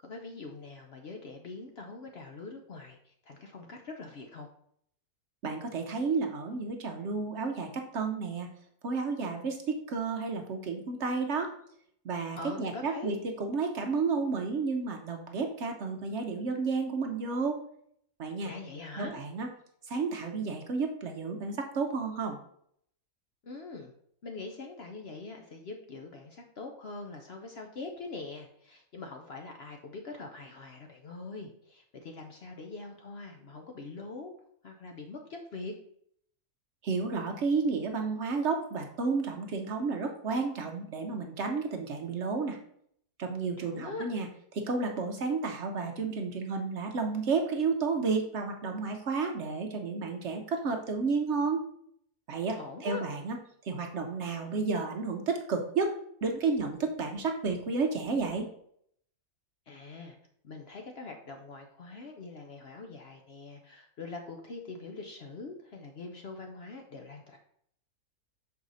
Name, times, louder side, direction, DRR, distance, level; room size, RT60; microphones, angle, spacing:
voice 1, 0.0-4.5 12.3-13.1 18.4-19.2 23.4-23.9 24.2-34.3 34.6-35.7 43.6-44.0 52.6-53.0 59.7-60.2 60.4-67.4, left 3 dB, 55° left, 3 dB, 0.7 m, -43 dB
voice 2, 5.4-8.5 8.8-11.5 12.0-17.6 18.2-18.5 19.0-19.5 19.9-22.4 36.8-42.6 43.2-44.3 44.5-51.6 52.3-53.4 53.6-55.9 56.2-58.5, right 4 dB, 60° right, 4 dB, 0.9 m, -31 dB
6.2 x 4.8 x 3.9 m, 0.69 s
omnidirectional pair, 1.6 m